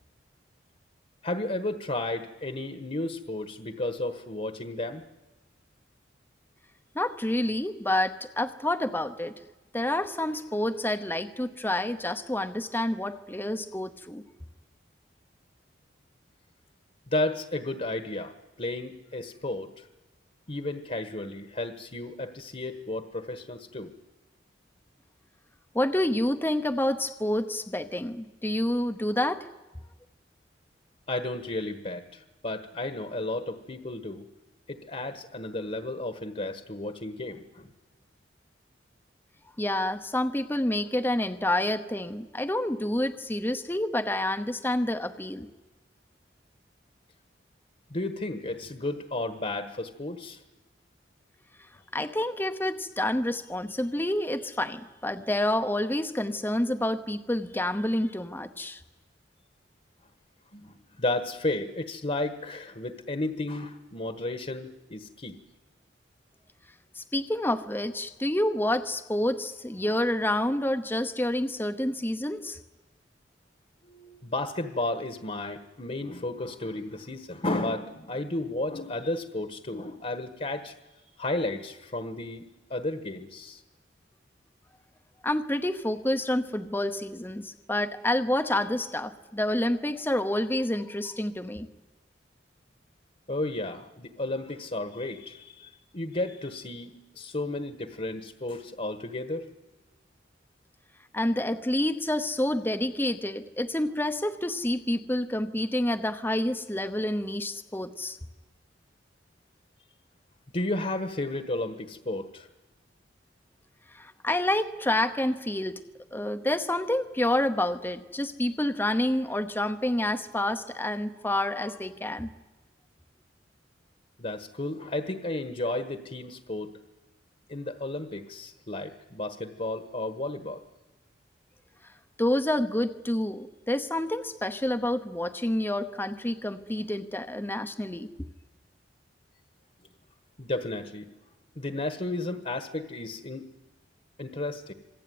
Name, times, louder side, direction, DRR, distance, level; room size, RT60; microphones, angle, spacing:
voice 1, 1.2-5.0 17.1-19.9 20.5-23.9 31.1-34.3 34.7-37.7 47.9-50.4 60.5-65.4 73.8-80.7 81.2-83.6 93.3-99.5 110.5-112.5 124.2-126.8 127.5-130.6 140.4-141.1 141.5-143.5 144.2-144.7, left 2 dB, 40° left, 8 dB, 1.4 m, -33 dB
voice 2, 6.9-9.3 9.7-14.2 25.7-29.5 39.6-45.5 51.9-58.8 66.9-72.6 85.2-91.7 101.1-108.2 113.9-115.8 116.1-122.3 131.8-131.9 132.2-138.1, left 1 dB, 10° left, 7 dB, 0.9 m, -28 dB
27.0 x 20.5 x 9.5 m, 1.1 s
head